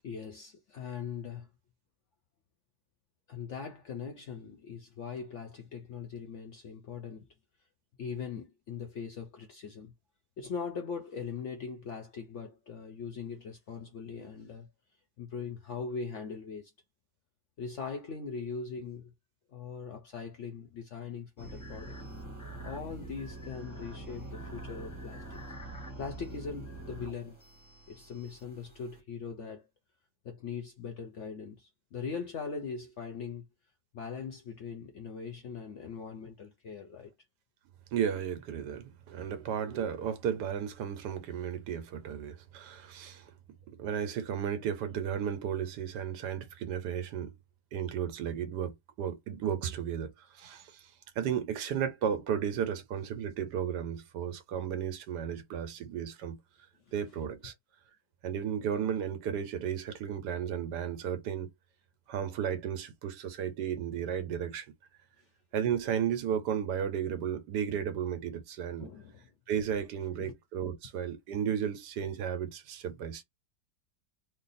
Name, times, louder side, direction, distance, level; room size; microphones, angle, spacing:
voice 1, 0.0-1.5 3.3-7.3 8.0-9.9 10.4-14.7 15.2-16.7 17.6-19.1 19.5-22.0 22.6-25.4 26.0-27.4 27.9-29.7 30.2-33.5 33.9-37.1 68.8-69.3 70.2-70.3, left 5 dB, 60° left, 0.7 m, -40 dB
sound 1, 21.4-29.0, right 1 dB, 15° left, 0.6 m, -45 dB
voice 2, 37.9-43.2 43.7-47.3 47.7-50.9 51.2-56.4 56.9-57.5 58.2-61.5 62.1-64.7 65.5-68.9 69.5-73.2, right 8 dB, 75° right, 1.3 m, -34 dB
3.2 x 2.1 x 4.0 m
omnidirectional pair, 1.8 m